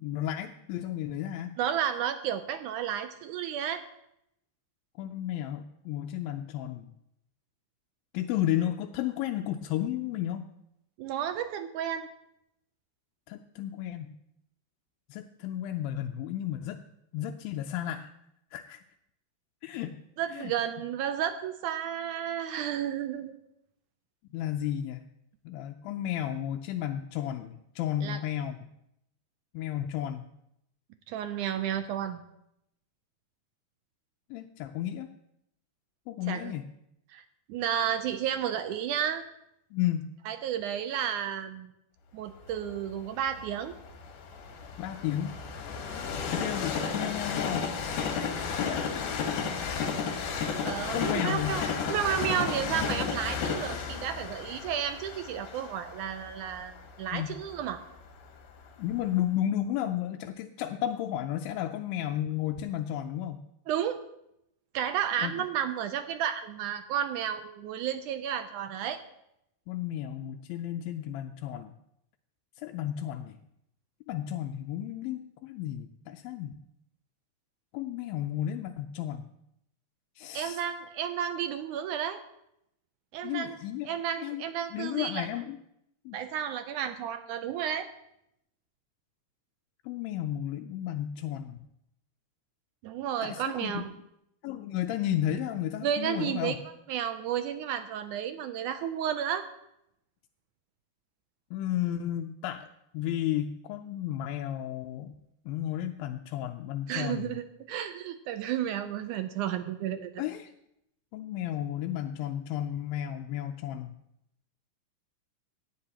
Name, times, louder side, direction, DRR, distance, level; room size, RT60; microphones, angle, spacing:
voice 1, 0.0-1.6 5.0-6.9 8.1-10.4 13.3-14.1 15.1-16.8 17.1-18.1 18.5-18.8 19.6-20.0 20.3-20.5 24.3-25.0 25.5-28.6 29.5-30.3 34.3-35.2 36.1-36.7 39.7-40.1 44.8-45.3 46.3-47.7 48.2-48.8 50.9-51.6 57.1-57.4 58.8-63.4 65.2-65.3 69.7-71.7 72.6-73.4 74.1-76.6 77.7-79.3 80.2-80.6 83.2-83.9 84.2-84.4 84.7-85.6 86.1-86.2 89.9-91.6 93.2-93.7 94.4-96.6 101.5-102.7 102.9-105.1 105.5-107.3 110.2-110.5 111.1-113.9, left 11 dB, 90° left, 5 dB, 2.4 m, -33 dB
voice 2, 1.6-3.8 11.0-12.1 20.2-23.3 28.0-28.2 31.1-32.2 36.3-36.5 37.1-37.2 37.5-39.2 40.2-41.7 42.1-43.7 50.6-51.6 51.9-57.8 63.7-64.0 64.7-69.0 80.3-82.2 83.1-83.6 83.9-85.3 86.1-87.9 92.8-93.9 95.8-96.6 96.9-99.5 106.9-110.2, right 9 dB, 80° right, 9 dB, 1.8 m, -32 dB
Train, 42.5-58.5 59.0-59.1, left 6 dB, 65° left, 2.7 m, -33 dB
17.5 x 10.5 x 2.9 m, 0.80 s
omnidirectional pair, 4.0 m